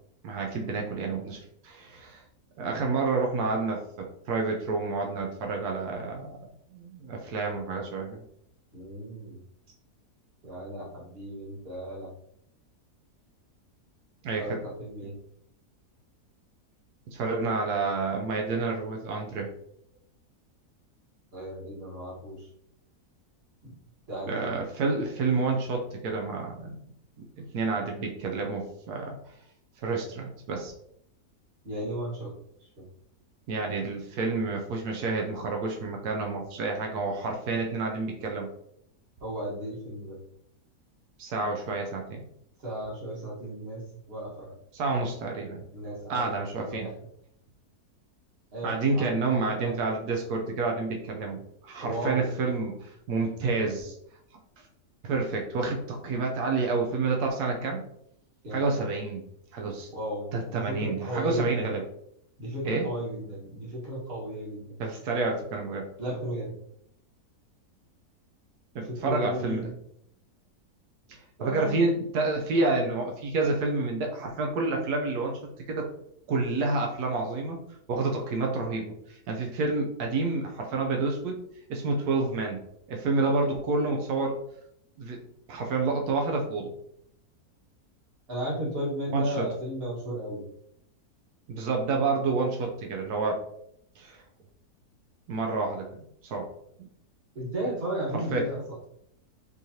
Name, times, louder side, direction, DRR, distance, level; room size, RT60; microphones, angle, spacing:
voice 1, 0.2-2.2 2.6-6.4 6.7-8.2 14.2-14.6 17.1-19.5 24.2-26.8 27.4-29.3 29.8-30.7 33.5-38.5 41.2-42.2 44.7-45.6 46.1-46.9 48.6-53.9 55.0-57.8 58.5-59.2 59.5-59.9 60.3-61.8 62.6-62.9 64.8-65.9 68.7-69.7 71.1-75.4 75.7-75.9 76.3-77.6 77.9-81.4 81.7-82.6 82.9-84.4 85.0-85.2 85.5-86.7 89.1-89.5 91.5-93.4 94.0-94.2 95.3-95.9 96.2-96.5 96.8-96.9 98.3-98.4, right 3 dB, 85° right, 1 dB, 1.2 m, -29 dB
voice 2, 8.7-9.4 10.4-12.1 14.4-15.1 21.3-22.5 23.6-23.7 24.1-24.5 31.6-32.3 32.8-32.9 39.2-40.2 42.6-43.8 44.1-44.5 45.7-46.9 48.5-49.8 51.8-52.3 58.4-58.6 59.9-61.7 62.4-64.8 66.0-66.6 68.8-69.7 71.4-71.8 88.3-90.4 97.4-98.9, right 1 dB, 40° right, -4 dB, 1.6 m, -35 dB
4.6 x 3.1 x 2.7 m, 0.72 s
omnidirectional pair, 1.7 m